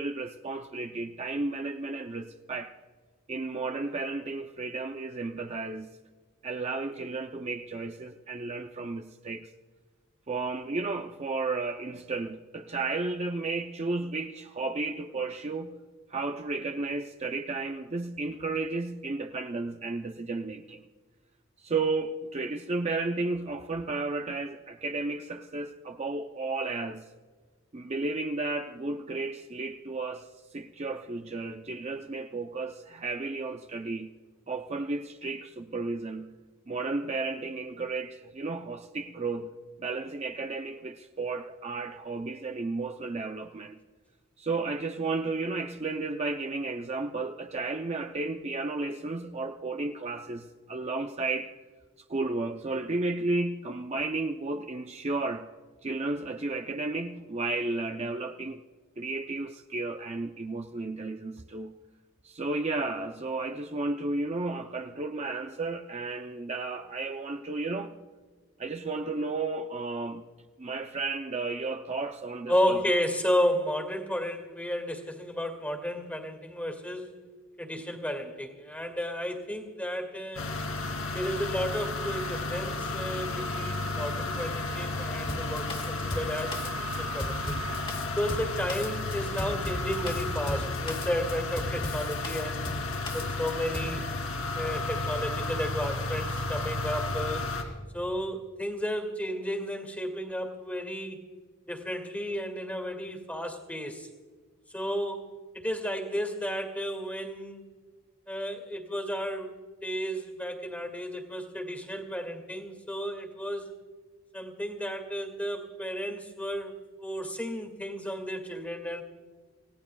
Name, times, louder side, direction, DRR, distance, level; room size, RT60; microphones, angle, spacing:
voice 1, 0.0-2.7 3.3-5.9 6.4-9.5 10.3-15.8 16.1-20.9 21.6-27.1 27.7-34.1 34.5-36.3 36.7-39.5 39.8-43.8 44.4-51.5 52.1-55.5 55.8-58.6 59.0-61.7 62.2-67.9 68.6-70.2 70.6-72.8, right 3 dB, 30° right, 5 dB, 0.5 m, -33 dB
voice 2, 72.5-77.1 77.6-80.5 81.1-87.6 88.2-92.7 93.1-94.0 94.6-97.5 97.9-101.2 101.7-104.1 104.7-105.3 105.5-107.6 108.3-109.5 109.8-113.7 114.3-119.0, equal, 5° left, 5 dB, 2.1 m, -32 dB
sound 1, 80.4-97.6, left 2 dB, 85° left, 2.8 m, -33 dB
Drum kit, 85.3-94.0, left 1 dB, 25° left, 2.0 m, -37 dB
28.0 x 17.5 x 2.3 m, 1.5 s
head